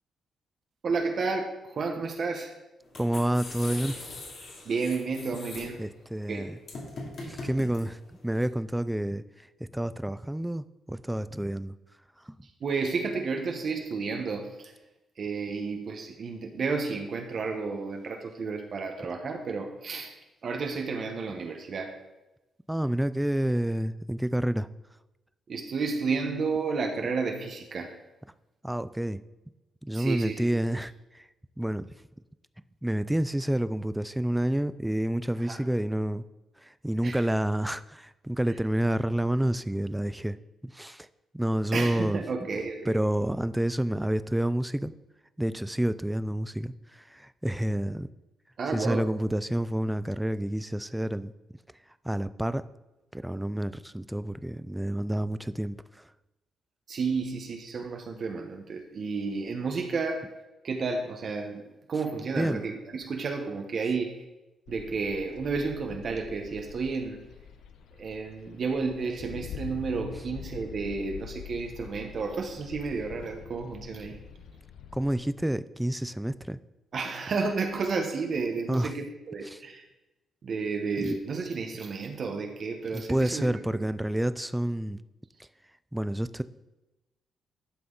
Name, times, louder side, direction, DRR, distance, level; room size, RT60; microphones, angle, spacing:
voice 1, 0.8-2.5 4.6-5.8 6.3-6.5 12.6-14.7 15.2-20.1 20.4-22.0 25.5-28.0 29.9-30.6 35.4-35.7 37.0-37.3 41.7-43.0 48.6-49.1 56.9-60.3 60.6-64.2 64.7-67.2 68.0-74.2 76.9-79.8 80.4-83.5, right 4 dB, 50° right, 3 dB, 0.9 m, -31 dB
sound 1, 2.8-8.5, left 2 dB, 60° left, 2.4 m, -41 dB
voice 2, 3.0-4.1 5.8-6.6 7.3-9.2 9.7-11.8 12.3-12.4 22.7-24.7 28.6-29.2 29.8-31.3 31.6-31.9 32.8-36.2 36.6-40.4 40.6-41.1 41.3-42.2 42.9-44.9 45.4-48.1 48.7-51.3 52.0-52.6 53.1-56.1 62.4-62.6 74.9-76.6 78.7-78.9 79.4-79.6 81.0-81.2 82.9-85.0 85.9-86.4, right 1 dB, 5° right, 14 dB, 0.3 m, -29 dB
sound 2, 64.7-75.2, left 8 dB, 85° left, 0.6 m, -45 dB
11.5 x 5.8 x 3.8 m, 1.0 s
cardioid pair, 105°, 0 cm